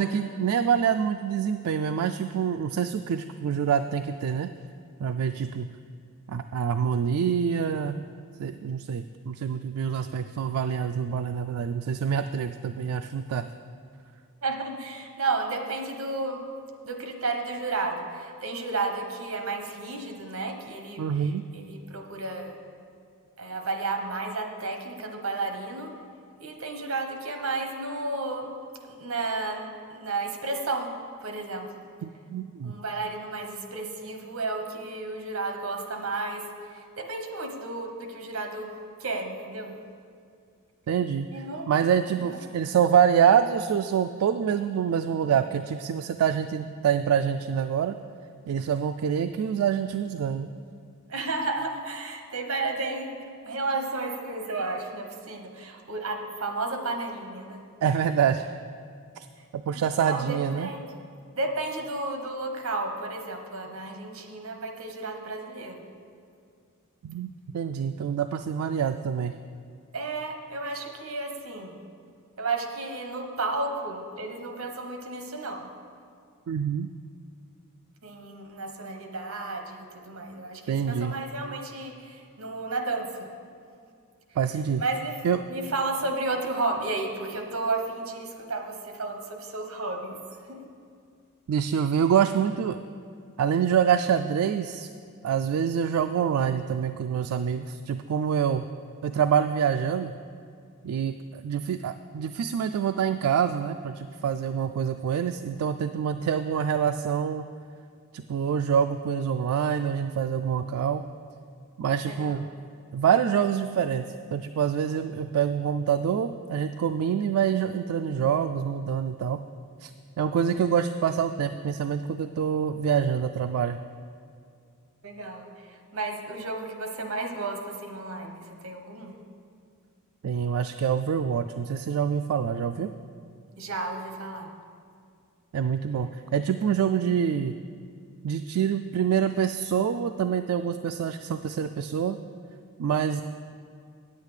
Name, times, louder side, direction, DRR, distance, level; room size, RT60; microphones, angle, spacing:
voice 1, 0.0-4.5 5.0-5.7 6.3-8.0 8.4-13.5 21.0-21.4 32.0-32.7 40.9-41.3 41.7-48.0 48.5-50.5 57.8-58.6 59.2-59.3 59.5-60.7 67.0-69.3 76.5-76.9 80.7-81.1 84.4-84.8 85.2-85.4 91.5-92.8 93.4-94.9 95.2-98.6 99.0-100.1 100.8-107.4 108.1-111.0 111.8-112.4 112.9-114.1 114.3-119.4 119.8-119.9 120.2-123.8 130.2-132.9 135.5-137.5 138.2-142.2 142.8-143.2, right 8 dB, 85° right, 8 dB, 0.3 m, -26 dB
voice 2, 14.4-16.4 16.8-22.5 23.4-25.9 26.4-28.5 28.8-30.9 31.2-31.8 32.6-38.7 39.0-39.8 41.3-41.7 42.2-42.3 51.1-53.2 53.5-57.6 59.7-61.1 61.3-65.8 69.9-71.8 72.4-75.7 78.0-83.3 84.8-85.2 85.5-90.7 112.0-112.4 125.0-129.1 133.6-134.5, right 3 dB, 70° right, 4 dB, 1.0 m, -32 dB
8.8 x 8.3 x 4.9 m, 2.3 s
head